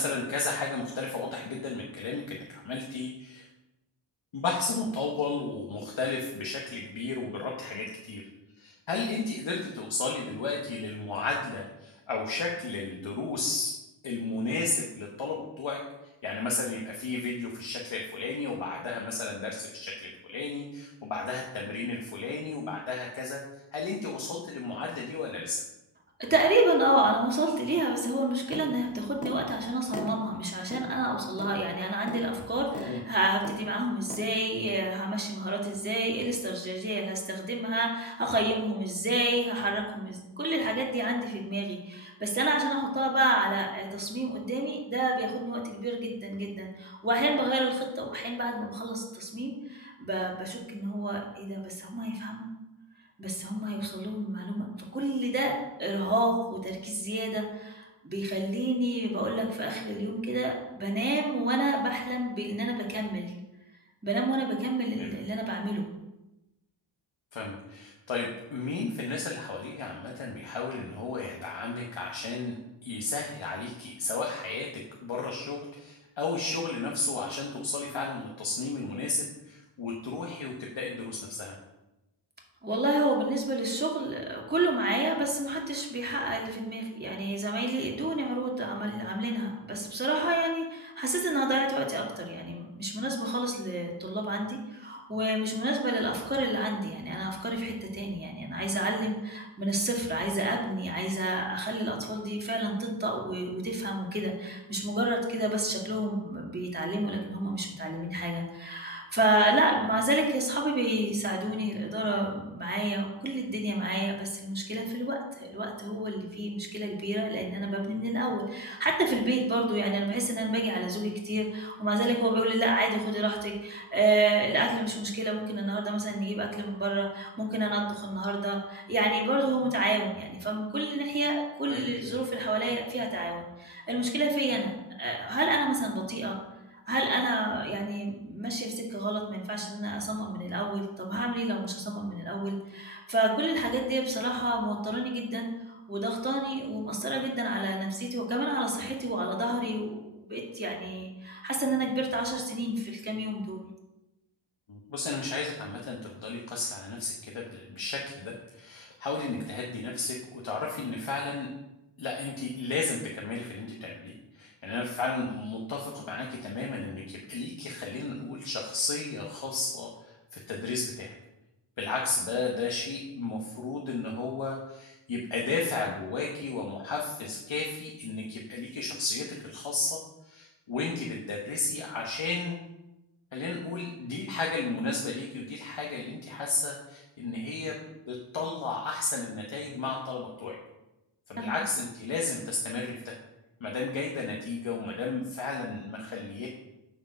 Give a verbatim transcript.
مثلًا كذا حاجة مختلفة واضح جدًا من كلامِك إنِّك عملتِ بحث مطوّل ومختلف بشكل كبير وجرّبتِ حاجات كتير. هل أنتِ قدرتِ توصلي دلوقتي للمعادلة أو شكل الدروس المناسب للطلبة بتوعِك؟ يعني مثلًا يبقى في فيديو في الشكل الفلاني وبعدها مثلًا درس في الشكل الفلاني وبعدها التمرين الفلاني وبعدها كذا، هل أنتِ وصلتِ للمعادلة دي والّا لسه؟ تقريبًا آه، أنا وصلت ليها، بس هو المشكلة إنها بتاخدني وقت عشان أصممها، مش عشان أنا أوصل لها، يعني أنا عندي الأفكار هابتدي معاهم إزاي، هامشّي مهاراتي إزاي، إيه الاستراتيجية اللي هاستخدمها، هاقيّمهم إزاي، هاحرّكهم إز كل الحاجات دي عندي في دماغي، بس أنا عشان أحطها بقى على آآ تصميم قدّامي، ده بياخدني وقت كبير جدًا، جدًا، وأحيانًا باغيّر الخطة، وأحيانًا بعد ما باخلّص التصميم ب باشُك إن هو إيه ده، بس هُم هيفهموا؟ بس هم هيوصل لهم المعلومة، فكل ده إرهاق وتركيز زيادة، بيخلّيني باقول لك في آخر اليوم كده بانام وأنا باحلم بإن أنا باكمّل، بانام وأنا باكمّل ال اللي أنا باعمله. فاهمِك. طيب مين في الناس اللي حواليكِ عامةً بيحاول إن هو يدعّمِك عشان يسهّل عليكِ سواء حياتِك برّه الشغل أو الشغل نفسه عشان توصلي فعلًا للتصميم المناسب وتروحي وتبدئي الدروس نفسها؟ والله هو بالنسبة للشغل كُلّه معايا، بس ما حدّش بيحقق اللي في دماغي، يعني زمايلي ادّوني عروض عمل عاملينها، بس بصراحة يعني حسّيت إنها ضيّعت وقتي أكتر، يعني مش مناسبة خالص للطلاب عندي، ومش مناسبة للأفكار اللي عندي، يعني أنا أفكاري في حتّة تاني، يعني أنا عايزة أعلّم من الصفر، عايزة أبني، عايزة أخلّي الأطفال دي فعلًا تنطق و وتفهم وكده، مش مجرّد كده بس شكلهم بيتعلّموا لكن هم مش متعلّمين حاجة. فلأ، مع ذلك أصحابي بيساعدوني، الإدارة معايا، كل الدنيا معايا، بس المشكلة في الوقت، الوقت هو اللي فيه مشكلة كبيرة، لإن أنا بابني من الأول. حتى في البيت برضه يعني أنا باحس إن أنا باجي على زوجي كتير، ومع ذلك هو بيقول لي: "لأ عادي خدي راحتِك، آآ الأكل مش مشكلة، ممكن النهارده مثلًا نجيب أكل من برّه، ممكن أنا أطبخ النهارده." يعني برضه هو متعاون يعني، فمن كل ناحية كل كويس جدًا. الظروف اللي حواليّا فيها تعاون. المشكلة فيّا أنا، آآ هل أنا مثلًا بطيئة؟ هل أنا يعني ماشية في سكة غلط ما ينفعش إن أنا أصمّم من الأول، طب هاعمل إيه لو مش هاصمّم من الأول؟ فكل الحاجات ديّة بصراحة موتّراني جدًا وضاغطاني ومأثّرة جدًا على نفسيتي وكمان على صحّتي وعلى ضهري، وبقيت يعني حاسة إن أنا كبرت عشر سنين في الكام يوم دول. بُصّي، أنا مش عايزِك عامةً تفضلي قاسية على نفسِك كده بال بالشكل ده، حاولي إنِّك تهدّي نفسِك وتعرفي إن فعلًا لأ، أنتِ لازم تكمّلي في اللي أنتِ بتعمليه، يعني أنا فعلًا متّفق معاكِ تمامًا إنِّك يبقى ليكِ خلّينا نقول شخصية خاصة في التدريس بتاعِك، بالعكس ده ده شيء مفروض إن هو يبقى دافع جواكِ ومُحفّز كافي إنِّك يبقى ليكِ شخصيتِك الخاصة وأنتِ بتدرّسي عشان خلّينا نقول دي الحاجة المناسبة ليكِ، ودي الحاجة اللي أنتِ حاسة إن هي بتطلّع أحسن النتايج مع الطلبة بتوعِك، فاهماك. فبالعكس أنتِ لازم تستمري في ده، ما دام جايبة نتيجة وما دام فعلًا مخلّياكِ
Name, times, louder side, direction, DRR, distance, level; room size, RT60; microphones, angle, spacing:
voice 1, 0.0-3.5 4.3-8.2 8.6-13.7 14.0-15.8 16.2-23.4 23.7-25.6 32.9-33.0 65.0-65.2 67.3-72.6 72.8-81.5 131.7-132.2 154.7-161.5 162.0-171.1 171.8-182.6 183.3-190.6 191.3-193.2 193.6-196.5, left 4 dB, 70° left, -1 dB, 1.3 m, -33 dB
voice 2, 26.2-52.5 53.2-63.3 64.0-65.8 82.6-136.4 136.9-153.6 191.4-191.5, right 1 dB, 20° right, 0 dB, 2.0 m, -29 dB
sound 1, 28.5-28.7 29.2-29.4 29.9-30.1 30.7-30.9 31.4-31.6 32.1-32.2 32.7-32.9 33.4-33.6 34.1-34.3, equal, 15° left, 1.0 m, -37 dB
9.1 x 5.0 x 6.6 m, 0.96 s
wide cardioid pair, 125°, 47 cm